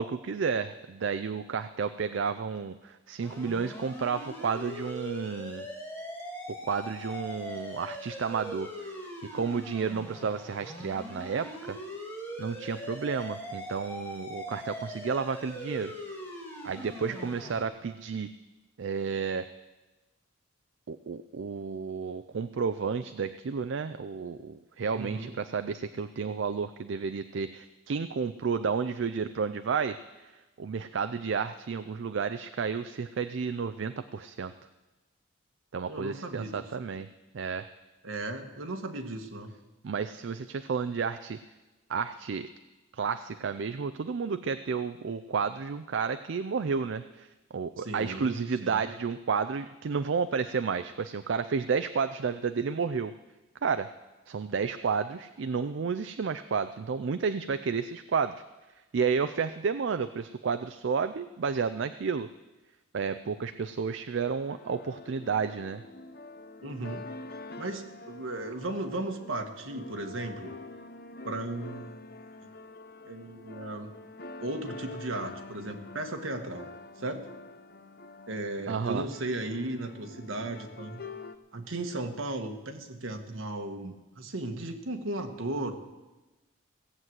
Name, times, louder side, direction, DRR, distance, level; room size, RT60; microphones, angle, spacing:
voice 1, 0.0-5.6 6.5-11.8 12.4-15.9 16.6-18.3 18.8-19.5 20.9-30.3 30.6-34.5 35.7-37.1 37.3-37.7 39.8-41.4 41.9-42.5 42.9-53.1 53.6-53.9 54.3-58.4 58.9-62.3 62.9-65.8 78.7-79.1, right 5 dB, 65° right, 10 dB, 0.4 m, -31 dB
sound 1, 3.2-17.6, equal, 10° left, 2.1 m, -41 dB
voice 2, 24.9-25.3 35.9-36.7 38.0-39.5 47.8-48.9 66.6-67.1 67.6-70.5 71.2-72.0 72.4-72.5 73.0-73.9 74.4-76.7 77.0-77.2 78.3-81.0 81.5-85.7, right 2 dB, 80° right, 5 dB, 1.5 m, -36 dB
sound 2, 64.5-81.3, left 2 dB, 50° left, 0.7 m, -46 dB
17.0 x 7.5 x 7.9 m, 1.1 s
head